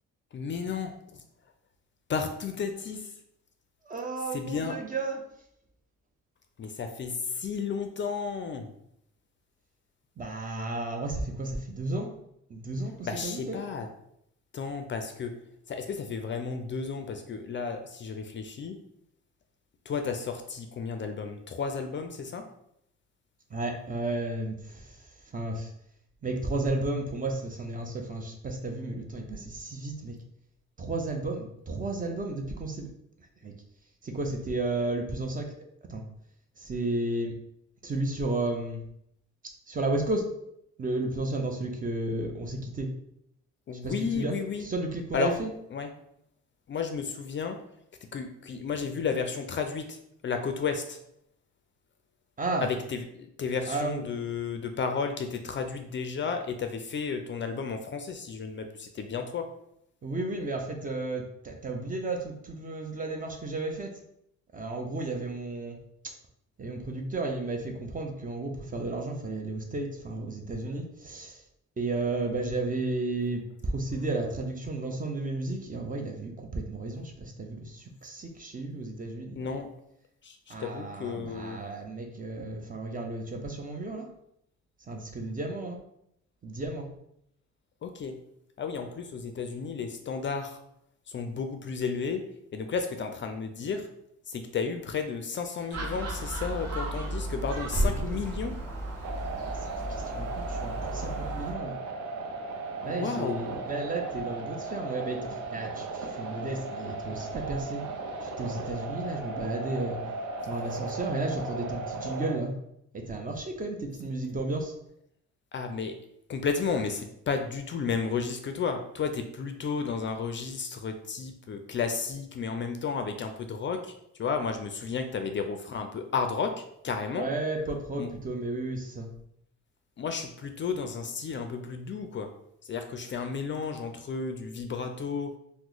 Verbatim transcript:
Mais non, partout Tatis. Oh, c'est bien. Les gars. Mais ça fait si longtemps. Bah ouais, ça fait quoi? Ça fait deux ans? Deux ans? Bah je sais pas. Tant parce que ça, est-ce que ça fait vraiment deux ans? Parce que là, si je réfléchis, toi t'as sorti combien d'albums? Trois albums, c'est ça? Ouais. Euh, enfin, mec, trois albums pour moi, ça, c'en est un seul. Enfin, je sais pas si t'as vu, mais le temps est passé si vite, mec. Trois albums, trois albums depuis qu'on s'est. Mec, c'est quoi? C'était euh, le plus ancien. Attends, c'est celui sur euh, sur la West Coast, le, le plus ancien dans celui que on s'est quitté. Oui, si oui, oui. C'est ça depuis qu'on l'a fait. Ouais. Moi, je me souviens que, que, que moi j'ai vu la version traduite, la côte ouest, ah. avec tes, tes versions ah. de, de paroles qui étaient traduites déjà, et t'avais fait ton album en français, si je ne m'abuse. C'était bien toi. Oui, oui, mais en fait, euh, t'as, t'as oublié là toute, toute, toute la démarche que j'avais faite. Alors, en gros, il y avait mon, il y avait mon producteur, il m'avait fait comprendre qu'en gros, pour faire de l'argent, il fallait aller aux States, enfin aux États-Unis. Et euh, bah, j'avais procédé à la traduction de l'ensemble de mes musiques, et en vrai, il avait eu complètement raison. Je sais pas si t'as vu le succès que j'ai eu aux États-Unis. Non, je t'avoue ah, que. Bah, mec, enfin, euh, regarde, tu vas pas sur mon mur là? C'est un disque de diamant, hein. Diamant. Ok. Ah oui, en plus, aux États-Unis, les standards sont beaucoup plus élevés. Et donc là, ce que tu es en train de me dire, c'est que tu as eu près de cinq cent mille ventes, c'est ça, pour ton disque? Pardon, cinq millions? Ouais, wow. Là, là tu es dans le dos de fer. Ouais, mais là, tu, tu fais modeste, mais toi aussi, t'as percé. J'étais aux États-Unis, là, je me baladais euh, dans un ascenseur, et là, j'entendais ton petit jingle, là. Et t'as marché quand même, tes petites musiques d'ambiance. Ah, mais. Complètement, mais c'est pas du tout le même registre que toi. Toi, t'es plutôt dans un registre type classique, mais en même temps avec un peu de rock. Tu vois, moi je me souviens que t'avais des refrains un peu hard rock, carrément. Ouais, pop rock mmh. plutôt, mais oui, oui, c'est ça. Moi, je suis plutôt dans un style un peu plus doux, quoi. C'est-à-dire que je fais un mélange entre du vibrato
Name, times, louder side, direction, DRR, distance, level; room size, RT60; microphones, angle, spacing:
voice 1, 0.3-1.2 2.1-3.1 4.3-4.8 6.6-8.7 13.0-13.9 14.5-18.8 19.9-22.5 43.7-44.7 45.1-45.4 45.7-45.9 46.7-47.6 48.1-50.0 50.2-51.0 52.6-59.5 79.4-79.7 80.2-81.6 87.8-88.2 88.6-90.6 91.1-93.9 94.3-98.5 102.9-103.4 115.5-116.0 116.3-123.9 124.2-127.3 128.0-128.1 130.0-132.3 132.6-135.4, left 5 dB, 40° left, 6 dB, 0.4 m, -33 dB
voice 2, 3.8-5.2 10.2-12.1 12.5-13.6 23.5-25.7 26.2-30.2 30.8-32.9 33.2-33.5 34.0-35.5 35.9-36.0 36.6-37.3 37.8-38.8 39.7-40.3 40.8-42.9 43.7-44.3 44.6-45.5 52.4-52.7 53.7-54.1 60.0-64.0 64.5-65.8 66.0-66.1 66.6-71.5 71.8-79.6 80.5-84.1 84.8-85.8 86.4-86.9 97.8-98.2 99.3-101.8 102.8-107.9 108.2-110.0 110.4-112.6 112.9-114.7 127.2-129.1, right 2 dB, 25° right, 3 dB, 0.6 m, -33 dB
Gull seagull, 95.7-101.5, right 1 dB, 55° right, 0.9 m, -33 dB
sound 1, 99.0-112.4, right 3 dB, 80° right, 0.6 m, -36 dB
2.9 x 2.1 x 3.8 m, 0.75 s
cardioid pair, 90°, 30 cm